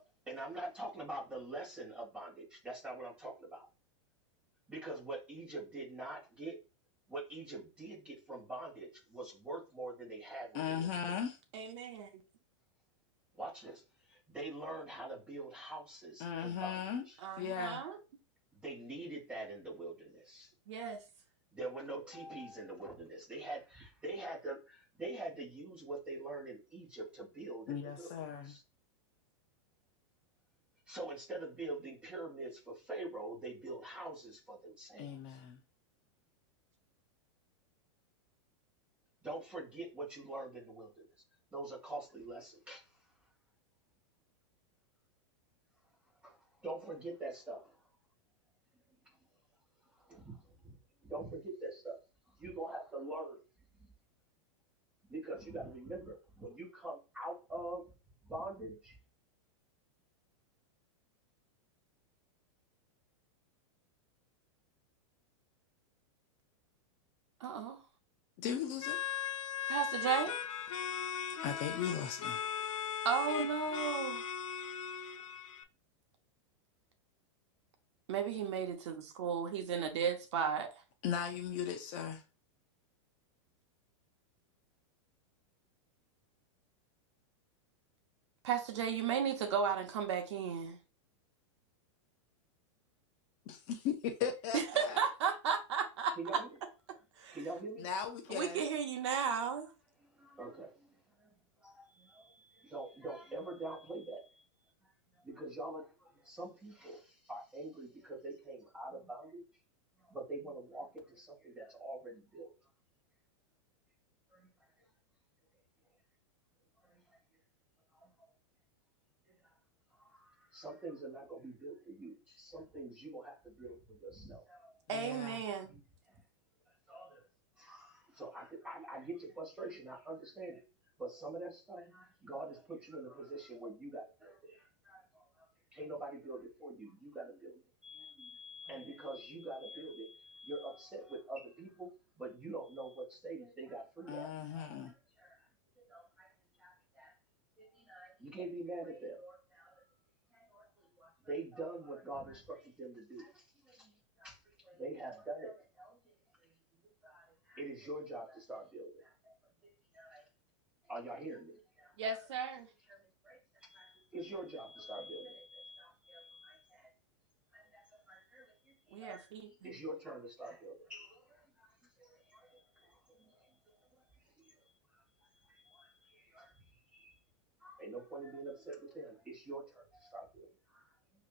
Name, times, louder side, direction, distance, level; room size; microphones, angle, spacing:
voice 1, 0.3-3.7 4.7-6.6 7.1-11.1 13.4-17.2 18.5-20.5 21.5-28.1 28.4-28.6 30.9-35.4 39.2-41.1 41.5-43.0 46.2-47.8 50.0-52.0 52.3-53.4 53.8-53.9 55.1-57.9 58.2-59.0 96.2-96.5 97.3-97.9 100.0-101.3 101.6-104.7 105.1-109.4 110.0-112.5 114.3-114.5 116.8-117.2 117.9-118.1 119.3-119.4 120.0-124.8 125.5-125.8 126.1-126.2 126.9-127.3 127.6-130.6 131.0-145.5 145.9-146.3 146.6-147.2 147.6-149.8 150.3-153.9 154.2-156.0 156.4-156.5 157.0-159.3 159.6-160.3 160.9-161.9 162.9-166.9 167.5-171.7 172.0-173.9 174.4-174.5 174.9-175.0 175.5-176.6 176.9-177.1 177.6-180.9, right 2 dB, 10° right, 2.1 m, -46 dB
voice 2, 10.5-11.4 16.2-17.0 17.4-17.8 27.7-28.5 35.0-35.6 68.4-69.0 71.4-72.4 81.0-82.2 93.5-95.0 97.8-98.6 124.9-125.4 144.1-144.9, left 8 dB, 35° left, 0.6 m, -38 dB
voice 3, 11.5-12.1 17.2-18.0 20.7-21.0 67.4-67.8 69.7-70.4 73.0-74.3 78.1-80.7 88.4-90.8 94.5-96.4 97.2-97.4 98.3-99.7 124.9-125.7 162.0-162.6 168.9-169.7, right 7 dB, 60° right, 0.9 m, -35 dB
sound 1, 68.8-75.6, left 9 dB, 85° left, 0.8 m, -38 dB
6.2 x 2.9 x 2.5 m
supercardioid pair, 165°, 16 cm